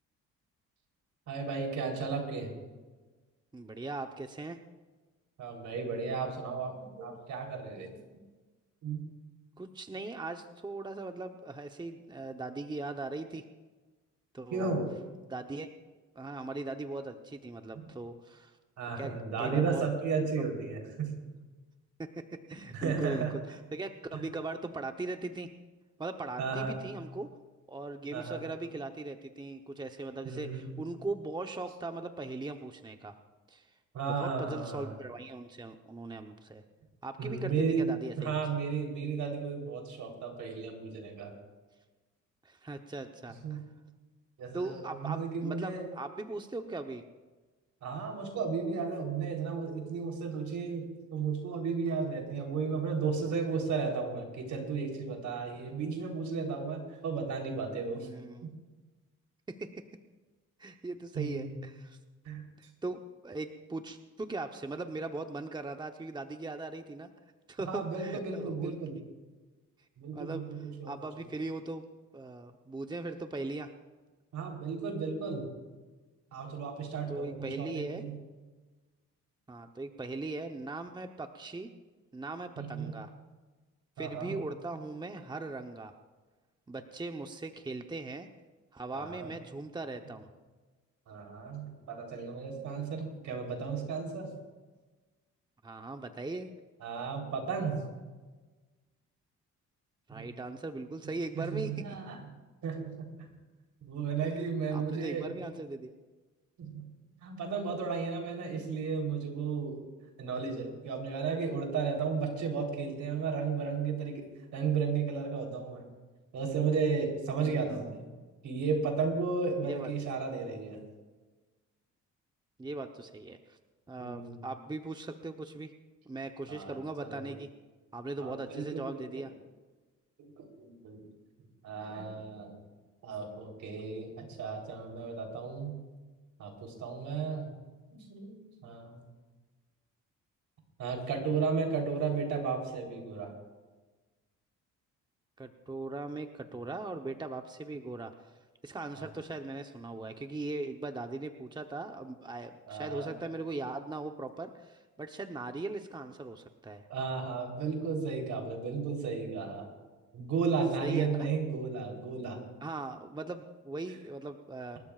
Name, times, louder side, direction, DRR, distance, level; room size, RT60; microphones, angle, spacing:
voice 1, 1.3-2.5 5.4-7.9 8.8-9.0 14.5-14.9 17.7-17.8 18.8-21.1 22.7-23.3 26.4-26.8 28.1-28.4 30.2-30.7 33.9-34.9 37.2-37.9 38.2-41.3 43.4-43.6 44.4-45.9 47.8-58.1 58.4-58.5 61.1-61.6 62.2-62.4 67.7-68.9 70.0-70.9 74.3-75.4 76.3-78.1 82.6-83.0 84.0-84.4 88.9-89.3 91.1-94.3 96.8-97.8 100.1-100.3 101.4-102.2 102.6-103.3 103.8-105.4 106.6-106.9 107.2-109.8 110.2-114.2 114.5-115.8 116.3-118.1 118.4-120.8 124.0-124.4 126.5-127.3 128.2-129.2 130.2-131.0 131.6-132.5 133.0-135.8 136.4-137.5 138.1-138.3 138.6-139.0 140.8-143.3 148.9-149.1 152.7-153.2 156.9-159.7 160.1-162.4, right 5 dB, 75° right, 2 dB, 3.8 m, -34 dB
voice 2, 3.5-4.6 9.6-13.4 14.3-14.9 15.3-15.7 16.1-18.6 19.0-19.1 19.4-19.8 20.4-20.5 22.0-25.5 26.0-27.3 27.7-33.2 33.5-33.7 34.1-36.6 37.0-38.3 42.4-43.6 44.5-47.0 58.0-58.5 59.5-59.7 60.6-62.0 62.6-67.1 67.5-68.8 70.1-70.4 70.9-71.9 72.1-73.7 77.1-78.0 79.5-81.7 82.1-83.1 84.0-85.9 86.7-88.3 88.7-90.3 95.6-96.5 100.1-101.7 104.2-105.9 117.4-118.0 119.6-119.9 122.6-123.6 123.9-125.7 126.1-127.5 127.9-129.3 145.4-148.3 148.6-156.9 160.8-161.3 162.6-164.8, right 2 dB, 15° right, 6 dB, 0.9 m, -39 dB
28.0 x 13.0 x 2.5 m, 1.3 s
cardioid pair, 90°, 30 cm